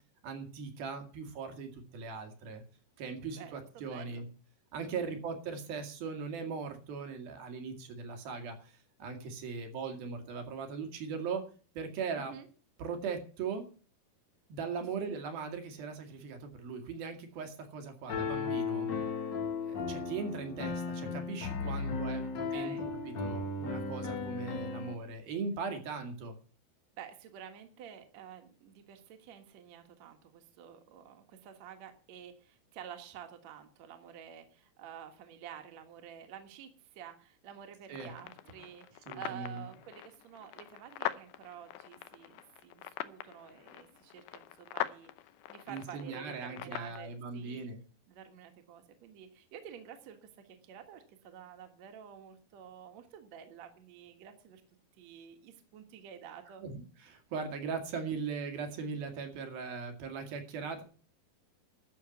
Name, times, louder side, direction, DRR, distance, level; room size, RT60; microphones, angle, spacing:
voice 1, 0.2-2.6 3.0-4.3 4.7-8.7 9.0-11.5 11.8-12.3 12.8-13.7 14.5-18.9 19.7-22.7 23.0-26.4 37.9-38.1 38.6-38.7 39.1-39.6 45.7-47.8 56.6-60.8, right 5 dB, 75° right, 5 dB, 4.0 m, -39 dB
voice 2, 3.3-4.2 4.8-5.2 12.1-12.5 15.0-15.2 21.6-22.8 27.0-45.1 45.5-47.7 48.1-50.2 50.4-54.6 55.0-56.6, right 9 dB, 55° right, 6 dB, 2.5 m, -50 dB
Piano, 18.1-24.9, left 4 dB, 50° left, 1.4 m, -35 dB
sound 1, 37.9-47.0, left 14 dB, 80° left, 2.6 m, -43 dB
12.0 x 7.3 x 8.4 m, 0.39 s
omnidirectional pair, 4.3 m